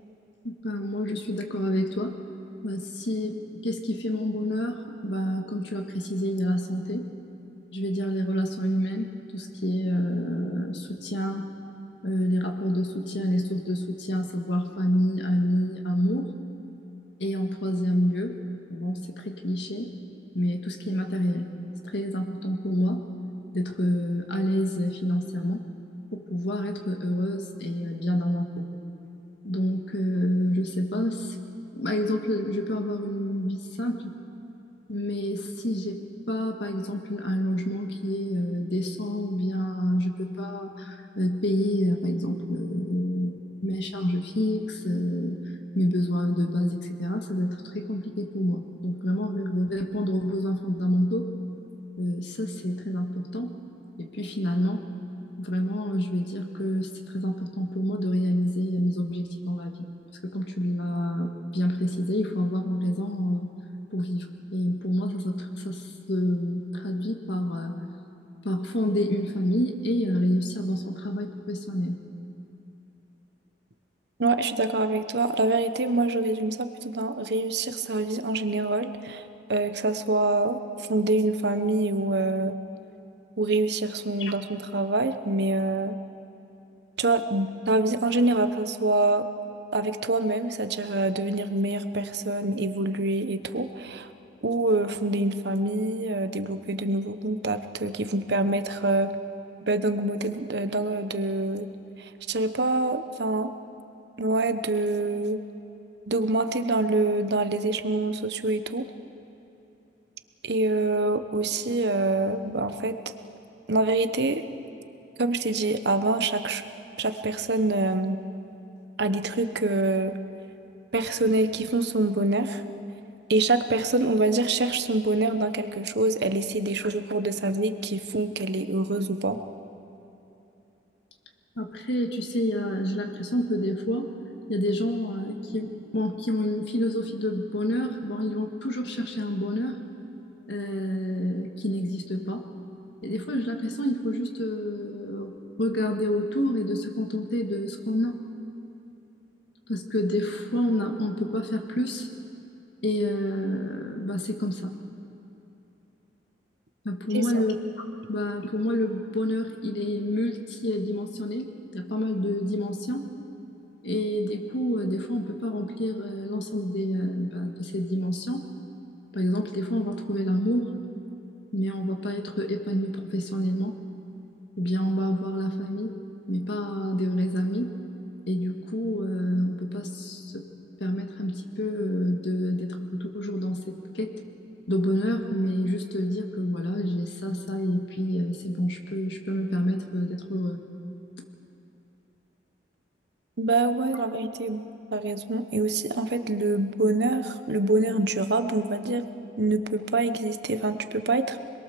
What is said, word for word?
Ben, moi, je suis d'accord avec toi. Bah, si, qu'est-ce qui fait mon bonheur? Bah, comme tu l'as précisé, il y a la santé. Je vais dire les relations humaines, tout ce qui est euh, soutien, euh, les rapports de soutien, les sources de soutien, à savoir famille, amis, amour. Et en troisième lieu, bon, c'est très cliché, mais tout ce qui est matériel. C'est très important pour moi d'être euh, à l'aise financièrement pour pouvoir être heureuse et bien dans ma peau. Donc, euh, je sais pas, si- par exemple, je peux avoir une vie simple, mais si j'ai pas, par exemple, un logement qui est euh, décent, ou bien je peux pas euh, payer, euh, par exemple, euh, mes charges fixes, euh, mes besoins de base, et cetera, ça va être très compliqué pour moi. Donc, vraiment, ré- répondre aux besoins fondamentaux, euh, ça, c'est très important. Et puis, finalement, vraiment, je vais dire que c'est très important pour moi de réaliser mes objectifs dans la vie. Parce que comme tu l'as bien précisé, il faut avoir une raison euh, pour vivre. Et pour moi, ça, se tra- ça se traduit par, euh, par fonder une famille et euh, réussir dans son travail professionnel. Ouais, je suis d'accord avec toi. La vérité, moi, je résume ça plutôt dans réussir sa vie en général, euh, que ça soit fonder une famille ou, euh, ou réussir son, dans son travail. Mais euh, tu vois, ta vie en général, que ça soit avec toi-même, c'est-à-dire euh, devenir une meilleure personne, évoluer et tout, ou euh, fonder une famille, euh, développer de nouveaux contacts qui vont te permettre euh, ben, d'augmenter, de, d'en- de- je dirais pas, enfin, ouais, de, d'augmenter dans le, dans les échelons sociaux et tout. Et euh, aussi, euh, bah, en fait, la vérité, comme je t'ai dit avant, chaque, ch- chaque personne euh, a des trucs euh, personnels qui font son bonheur. Et chaque personne, on va dire, cherche son bonheur dans quelque chose. Elle essaie des choses au cours de sa vie qui font qu'elle est heureuse ou pas. Après, tu sais, il y a- j'ai l'impression que des fois, il y a des gens euh, qui, bon, qui ont une philosophie de bonheur. Bon, ils vont toujours chercher un bonheur euh, qui n'existe pas. Et des fois, j'ai l'impression qu'il faut juste euh, regarder autour et de se contenter de ce qu'on a. Parce que des fois, on a, on peut pas faire plus. Et euh, bah, c'est comme ça. Bah, pour C'est moi, ça. le, bah, pour moi, le bonheur, il est multidimensionnel. Il y a pas mal de dimensions. Et du coup, euh, des fois, on ne peut pas remplir euh, l'ensemble des, euh, bah, de ces dimensions. Par exemple, des fois, on va trouver l'amour, mais on va pas être épanoui professionnellement. Ou bien on va avoir la famille, mais pas des vrais amis. Et du coup, euh, on peut pas se permettre un petit peu euh, de- d'être toujours dans cette quête de bonheur, mais juste dire que voilà, j'ai ça, ça, et puis euh, c'est bon, je peux, je peux me permettre euh, d'être heureux. Bah ouais, la vérité, t'as raison. Et aussi, en fait, le bonheur, le bonheur durable, on va dire, ne peut pas exister. Enfin, tu peux pas être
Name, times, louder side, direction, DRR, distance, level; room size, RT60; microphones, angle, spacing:
voice 1, 0.4-2.2 2.6-7.1 7.7-11.4 12.0-16.3 17.2-18.4 18.7-19.9 20.3-21.5 21.9-23.1 23.5-25.6 26.1-28.7 29.4-31.4 31.7-34.1 34.9-43.4 43.6-45.5 45.8-51.3 52.0-53.5 54.0-54.9 55.4-59.7 60.2-63.5 63.9-67.8 68.4-72.0 84.2-84.3 131.6-134.1 134.5-139.8 140.5-142.5 143.0-148.2 149.7-152.1 152.8-154.7 156.9-157.6 158.1-163.1 163.8-168.4 169.1-170.7 171.5-173.8 174.6-176.0 176.3-177.7 178.3-180.5 180.8-184.2 184.7-190.6, equal, 70° left, 3 dB, 1.8 m, -28 dB
voice 2, 74.2-76.6 76.8-79.2 79.5-82.6 83.4-86.0 87.0-89.3 89.7-94.1 94.4-99.2 99.7-101.7 102.0-103.5 104.2-105.4 106.1-108.9 110.4-112.9 113.7-114.4 115.2-116.6 117.0-118.2 119.0-120.2 120.9-122.6 123.3-129.4 157.1-157.4 193.4-194.6 194.9-199.0 199.4-201.4, right 2 dB, 65° right, 9 dB, 1.1 m, -25 dB
27.0 x 21.5 x 6.9 m, 3.0 s
head